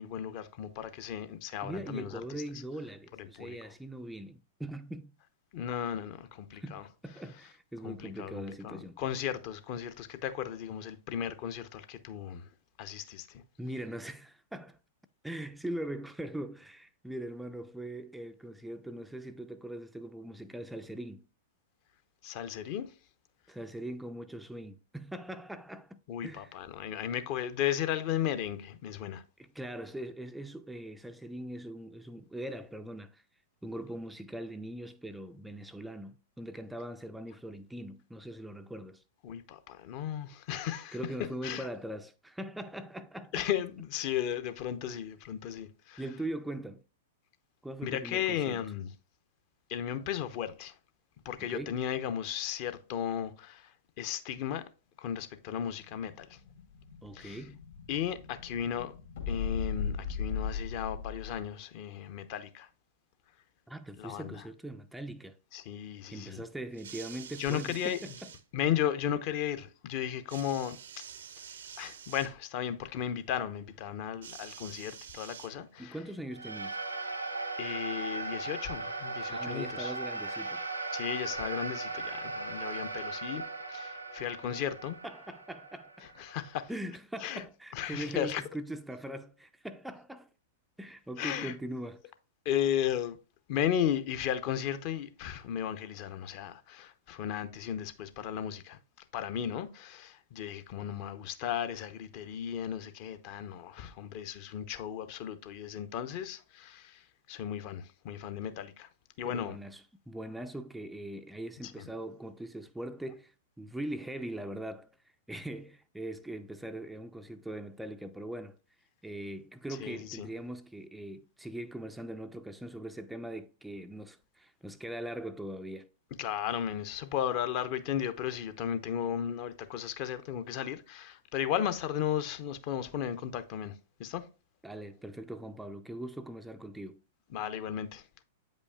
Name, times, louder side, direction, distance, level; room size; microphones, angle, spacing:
voice 1, 0.0-2.4 3.2-3.6 5.5-6.8 7.8-12.5 12.8-13.4 22.2-22.9 26.1-29.2 39.2-41.0 41.4-41.7 43.3-46.0 47.8-48.9 49.7-50.7 51.2-54.6 55.0-56.4 57.1-57.4 57.9-58.9 59.3-62.7 64.0-64.4 65.5-66.4 67.4-68.0 68.5-70.8 71.8-76.0 77.6-79.9 80.9-85.0 86.2-86.7 87.2-87.4 87.7-88.4 91.2-91.5 92.4-93.2 93.5-98.8 99.1-108.9 109.2-109.6 111.8-111.9 119.8-120.3 126.2-134.3 137.3-138.2, left 10 dB, 45° left, 0.6 m, -35 dB
voice 2, 1.6-5.1 6.5-9.0 13.6-14.8 15.2-21.3 23.5-26.6 29.4-33.2 33.6-39.0 40.9-43.5 46.0-46.8 47.6-48.6 51.4-51.8 57.0-57.6 63.7-65.4 66.1-68.3 75.8-76.8 79.3-80.7 85.0-86.1 86.7-90.3 90.8-92.0 109.2-115.0 115.3-118.6 119.0-125.9 134.6-137.0, right 1 dB, 5° right, 0.3 m, -41 dB
Explosion, 55.4-61.5, left 5 dB, 65° left, 1.9 m, -38 dB
sound 1, 66.7-68.4 70.3-72.3 74.2-75.9 76.9-77.0, right 8 dB, 65° right, 0.5 m, -48 dB
sound 2, 76.3-86.9, right 3 dB, 90° right, 1.0 m, -38 dB
8.2 x 5.2 x 2.3 m
figure-of-eight pair, 100°, 0 cm